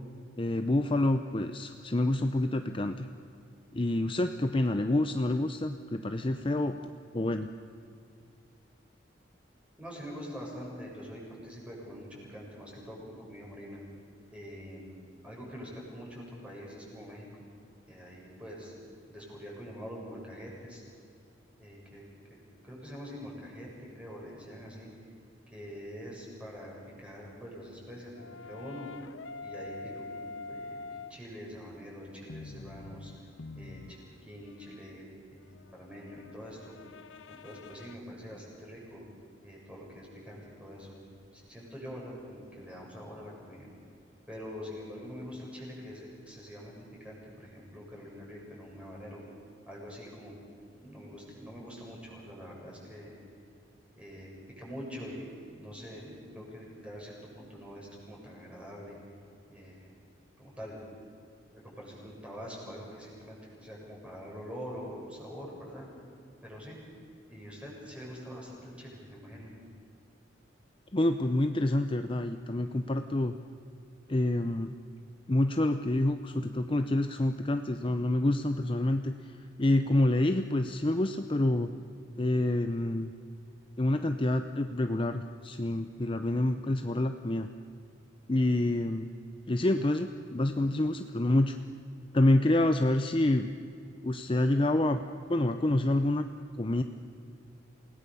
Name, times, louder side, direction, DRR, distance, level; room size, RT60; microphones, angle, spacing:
voice 1, 0.4-3.1 3.7-6.8 7.1-7.5 70.9-73.4 74.1-74.7 75.3-79.3 79.6-81.7 82.2-83.1 83.8-87.5 88.3-89.1 89.5-91.6 92.1-93.5 94.0-95.0 95.3-96.3 96.6-96.8, left 1 dB, 25° left, 7 dB, 0.7 m, -27 dB
voice 2, 9.8-13.8 14.3-15.0 15.2-17.5 17.9-18.7 19.1-20.8 21.6-22.4 22.6-23.7 23.9-24.9 25.5-28.9 29.4-30.8 31.1-33.1 33.5-36.7 37.3-39.0 39.4-41.0 41.3-43.7 44.3-49.2 49.7-50.3 50.8-53.1 54.0-54.3 54.6-59.0 59.5-59.9 60.4-60.8 61.5-65.9 66.4-66.8 67.3-69.5, equal, 5° right, -4 dB, 7.3 m, -45 dB
sound 1, 28.2-31.4 32.1-38.0, left 3 dB, 85° left, 0.8 m, -45 dB
28.5 x 19.0 x 7.0 m, 2.5 s
head